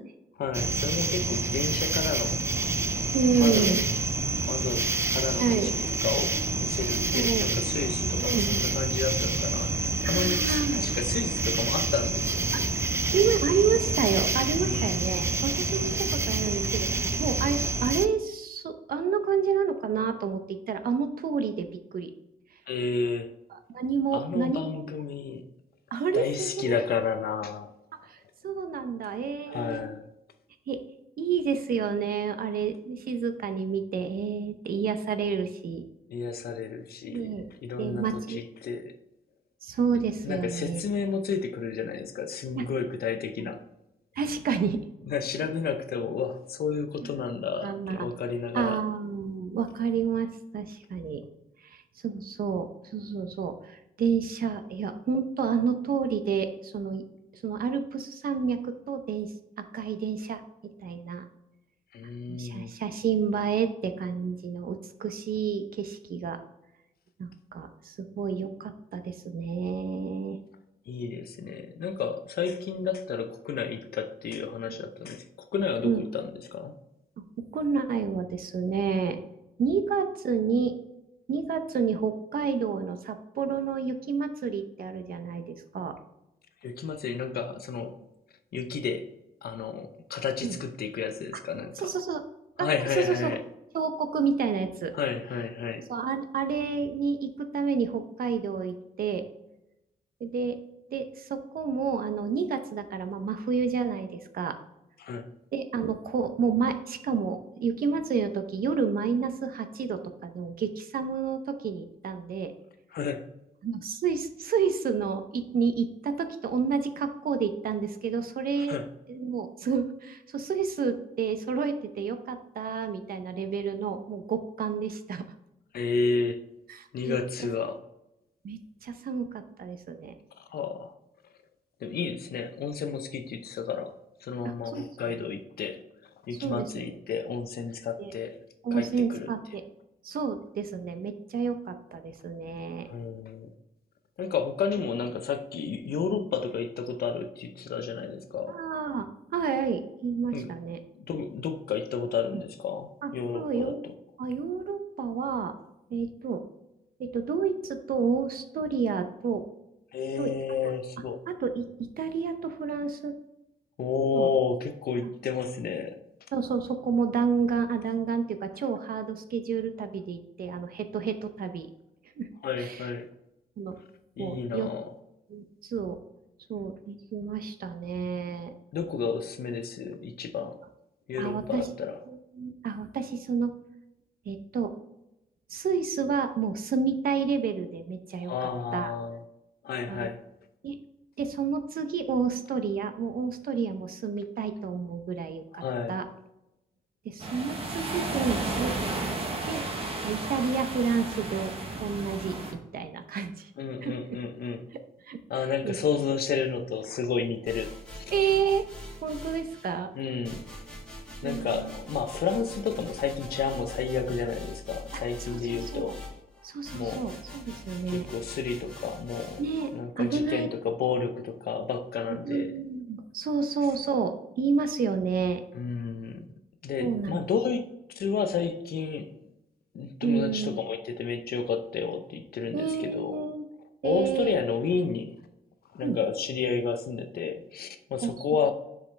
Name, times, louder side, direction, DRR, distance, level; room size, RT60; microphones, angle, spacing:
voice 1, 0.4-2.4 2.9-3.8 4.4-12.6 14.6-14.9 22.7-23.3 24.1-25.4 26.1-27.7 29.5-30.1 36.1-38.9 40.2-43.6 45.1-48.8 61.9-62.7 70.9-76.8 86.6-88.0 88.5-89.1 89.4-91.9 92.6-93.4 94.9-95.8 105.0-105.3 112.9-113.3 118.6-118.9 125.7-126.4 126.9-127.8 130.4-130.9 131.8-135.8 136.2-138.4 138.7-139.3 142.9-143.5 144.2-148.5 150.3-150.5 150.9-153.7 159.9-161.2 163.8-166.0 172.4-173.1 174.2-174.9 178.7-180.6 181.1-182.0 188.2-189.2 189.6-190.2 195.5-196.0 203.6-204.6 205.3-208.3 209.9-210.4 211.2-216.0 216.7-217.0 217.9-219.4 219.7-222.5 225.5-226.3 226.6-229.1 229.7-233.2 233.8-235.1 235.7-238.5, left 6 dB, 80° left, 8 dB, 0.7 m, -31 dB
sound 1, 0.5-18.1, right 3 dB, 15° right, 0.4 m, -28 dB
voice 2, 3.1-3.8 5.4-5.7 7.1-7.5 8.2-8.6 10.0-10.8 12.5-12.6 13.1-21.7 21.9-22.1 23.5-25.0 25.9-26.7 28.0-29.9 30.7-30.8 31.2-35.8 37.1-37.5 37.8-38.4 39.6-40.8 42.6-42.7 43.4-43.5 44.2-44.9 47.6-48.2 48.5-51.2 51.7-57.0 57.4-60.4 60.8-61.2 62.3-66.4 67.2-70.4 74.7-74.9 75.8-76.0 77.2-79.2 79.6-80.8 81.3-86.0 90.4-90.6 91.8-92.2 92.6-92.7 93.0-93.4 93.7-94.9 95.9-99.2 100.2-100.6 100.9-104.6 105.5-112.5 113.6-118.8 119.1-125.2 126.7-127.2 128.4-130.1 134.4-134.9 136.4-136.9 138.0-138.1 138.6-139.6 140.0-142.9 148.5-149.1 149.3-150.8 153.0-153.8 154.2-155.5 155.9-156.4 157.0-159.4 160.2-160.3 161.3-163.1 164.1-164.3 166.3-171.7 172.2-172.3 172.6-172.8 173.6-173.8 174.2-174.7 175.3-176.0 176.5-178.5 181.2-181.6 182.1-183.5 184.3-184.7 185.5-188.3 188.7-188.9 189.9-190.1 190.6-190.8 191.2-196.1 197.0-198.7 199.5-199.6 200.0-201.5 201.8-202.4 202.7-203.5 203.8-204.2 205.1-205.2 205.6-205.8 208.1-208.6 209.0-209.9 211.2-211.7 215.3-215.4 215.7-215.9 216.4-218.1 219.4-219.7 220.0-220.5 222.1-225.4 226.8-227.3 230.0-230.6 232.5-233.4 233.8-234.4 235.8-236.0 238.0-238.1, right 6 dB, 70° right, 9 dB, 0.7 m, -29 dB
sound 2, 197.2-202.5, right 2 dB, 40° right, 1.2 m, -33 dB
sound 3, 207.5-209.8 210.2-219.7, left 1 dB, 5° left, 2.0 m, -43 dB
7.1 x 4.8 x 3.3 m, 0.87 s
wide cardioid pair, 130°, 16 cm